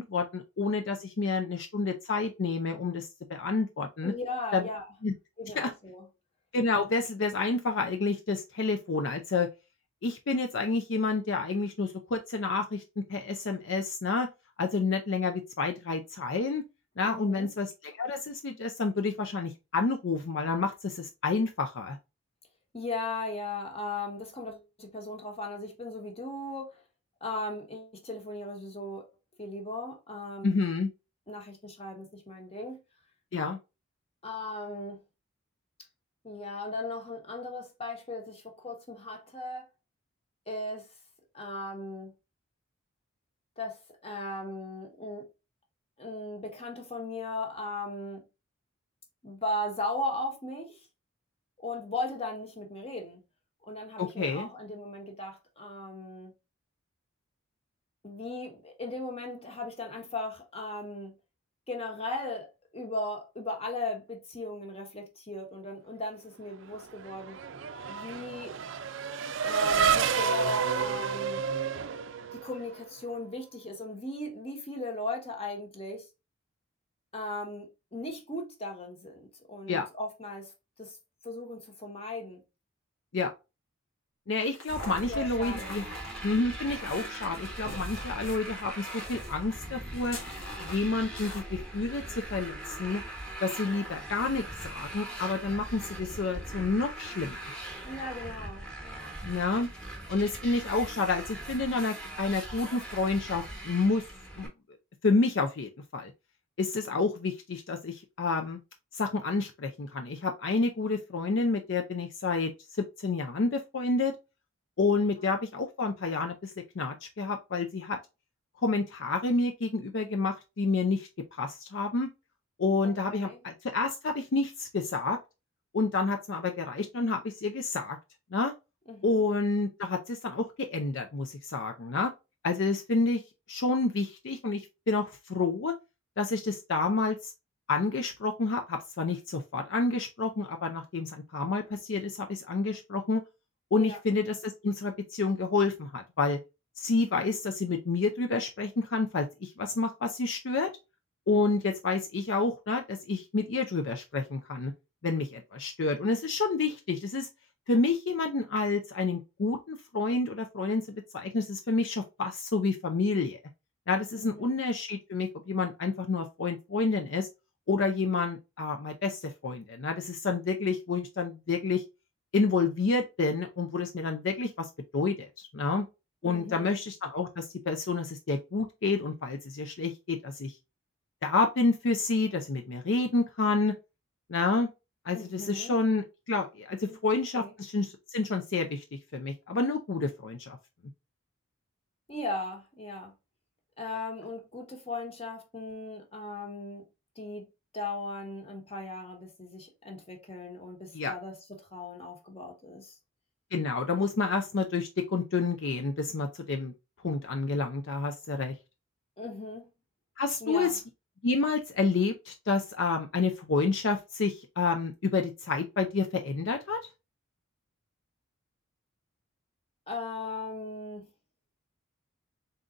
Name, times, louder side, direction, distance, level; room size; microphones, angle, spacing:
voice 1, 0.0-4.1 4.5-4.6 5.0-5.1 5.6-5.7 6.5-9.5 10.0-12.8 13.1-14.3 14.6-16.6 17.0-22.0 30.4-30.9 33.3-33.6 54.0-54.5 79.7-79.9 83.1-83.3 84.3-85.8 86.2-90.2 90.6-93.0 93.4-97.4 99.2-99.7 100.1-104.0 104.4-104.5 105.0-106.1 106.6-108.6 108.9-112.5 112.8-114.1 114.8-116.5 116.8-118.0 118.6-121.1 121.4-122.1 122.6-125.2 125.7-128.0 128.3-128.5 129.0-132.1 132.4-133.2 133.5-135.7 136.2-137.3 137.7-143.2 143.7-146.4 146.8-150.7 151.3-154.7 155.0-157.3 157.7-163.4 163.9-167.3 167.7-171.8 172.3-175.8 176.2-180.6 181.2-183.7 184.3-184.7 185.0-190.6 200.9-201.1 203.5-206.7 207.0-208.5 210.2-210.8 211.2-216.8, left 3 dB, 60° left, 0.5 m, -29 dB
voice 2, 4.0-4.9 5.4-6.1 17.0-17.5 22.7-26.8 27.2-29.0 29.4-30.5 31.3-32.8 34.2-35.0 36.2-39.7 40.5-40.9 41.3-42.1 43.6-45.3 46.0-48.2 49.2-50.9 51.6-53.2 53.6-56.3 58.0-61.1 61.7-67.4 67.9-68.6 69.4-71.4 72.3-76.1 77.1-80.5 80.8-81.0 81.2-82.4 84.8-85.8 97.8-99.2 114.9-115.3 122.8-123.4 128.9-129.2 143.8-144.0 164.1-164.5 176.2-176.7 185.1-185.8 186.9-187.0 187.3-187.5 192.1-193.1 193.8-196.9 197.2-197.5 197.7-203.0 209.2-209.7 210.4-210.8 219.9-221.1, left 2 dB, 30° left, 1.1 m, -37 dB
Race car auto racing / Accelerating revving vroom, 66.8-72.9, right 6 dB, 60° right, 0.4 m, -30 dB
sound 1, 84.5-91.4, left 2 dB, 90° left, 1.9 m, -45 dB
Motorcycle, 84.7-104.5, right 1 dB, 5° left, 1.1 m, -41 dB
4.0 x 3.8 x 2.5 m
head